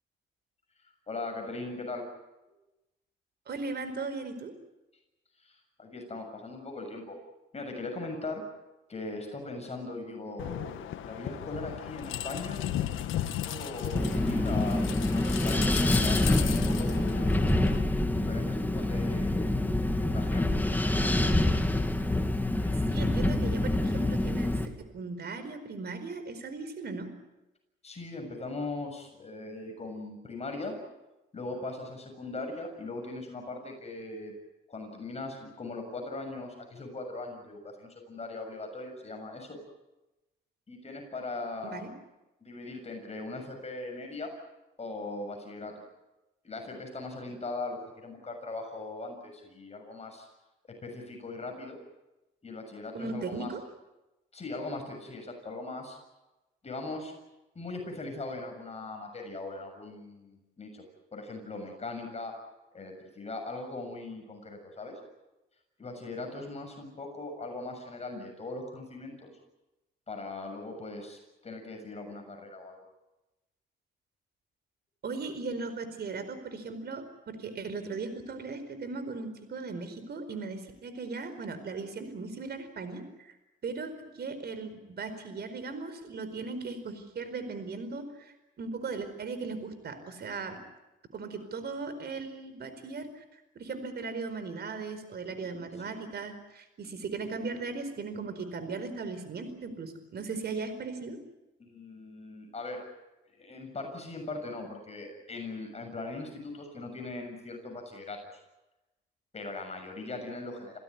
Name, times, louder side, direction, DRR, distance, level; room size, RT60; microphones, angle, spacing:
voice 1, 1.1-2.1 5.4-7.2 7.5-8.5 8.9-12.6 13.2-17.5 18.1-19.6 19.9-20.5 22.6-23.1 27.8-30.8 31.3-34.3 34.7-39.6 40.7-41.8 42.4-44.3 44.8-45.8 46.4-50.3 50.8-51.8 52.4-53.5 54.3-56.0 56.6-57.1 57.6-60.8 61.1-62.3 62.7-65.0 65.8-69.3 70.1-72.8 95.8-96.0 101.6-102.9 103.3-108.3 109.3-110.8, left 2 dB, 30° left, 3 dB, 6.9 m, -40 dB
voice 2, 3.5-4.5 22.9-24.6 24.9-27.1 41.6-41.9 52.9-53.6 75.0-83.3 83.6-90.6 91.1-101.2, right 4 dB, 55° right, 10 dB, 4.7 m, -38 dB
hand along chain fence, 10.4-17.8, left 11 dB, 80° left, 1.6 m, -36 dB
Wind, 13.9-24.7, left 1 dB, 10° left, 2.7 m, -26 dB
28.5 x 16.5 x 9.7 m, 1.0 s
cardioid pair, 90°, 20 cm